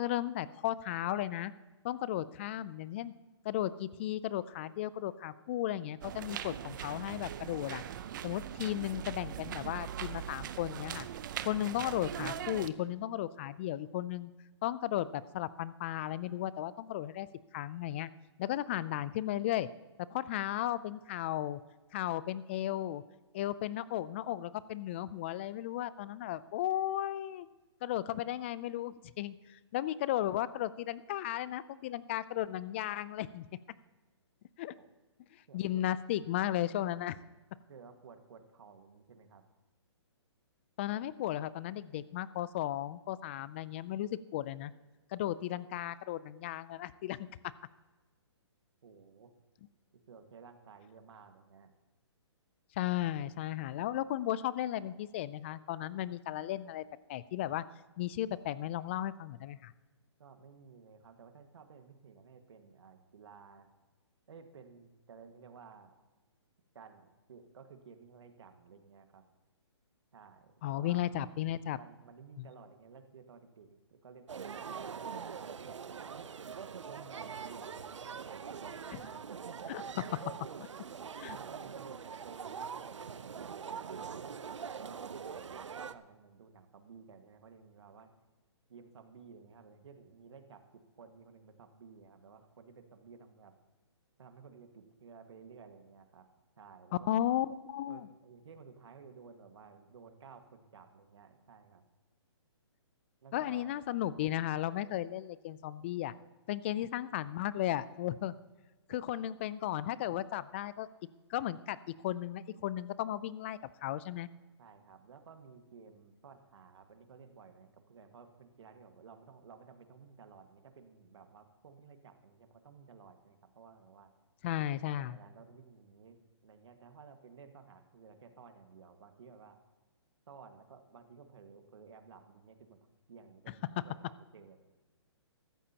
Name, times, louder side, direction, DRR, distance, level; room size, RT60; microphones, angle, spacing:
voice 1, 0.0-1.5 1.8-3.1 3.4-7.8 8.2-11.1 11.4-14.3 14.6-17.3 17.5-18.1 18.4-19.7 20.1-21.6 21.9-23.0 23.3-27.5 27.8-33.5 34.6-34.7 35.5-37.2 40.8-44.7 45.1-47.3 52.8-56.8 57.1-57.6 58.0-59.7 70.6-71.8 72.4-72.5 79.7-79.8 81.2-81.4 97.1-98.1 103.3-106.1 106.5-108.3 108.9-110.9 111.3-111.8 112.0-114.3 124.4-125.2, left 13 dB, 25° left, 18 dB, 0.3 m, -35 dB
sound 1, 6.0-12.7, right 10 dB, 45° right, 0.6 m, -41 dB
voice 2, 35.5-35.9 37.7-39.5 48.8-49.3 49.9-51.7 60.2-63.7 64.3-66.0 66.7-69.2 70.1-71.0 71.8-76.2 76.9-79.1 79.9-80.5 81.3-88.1 88.7-93.5 94.2-96.3 96.6-97.2 97.9-101.9 103.2-103.7 106.6-106.8 108.9-109.3 114.6-124.2 125.0-129.6 130.3-132.8 133.1-134.6, right 5 dB, 70° right, 7 dB, 1.7 m, -55 dB
sound 2, 74.3-86.0, right 6 dB, 90° right, 0.6 m, -43 dB
15.0 x 13.5 x 2.9 m, 1.2 s
hypercardioid pair, 155°, 15 cm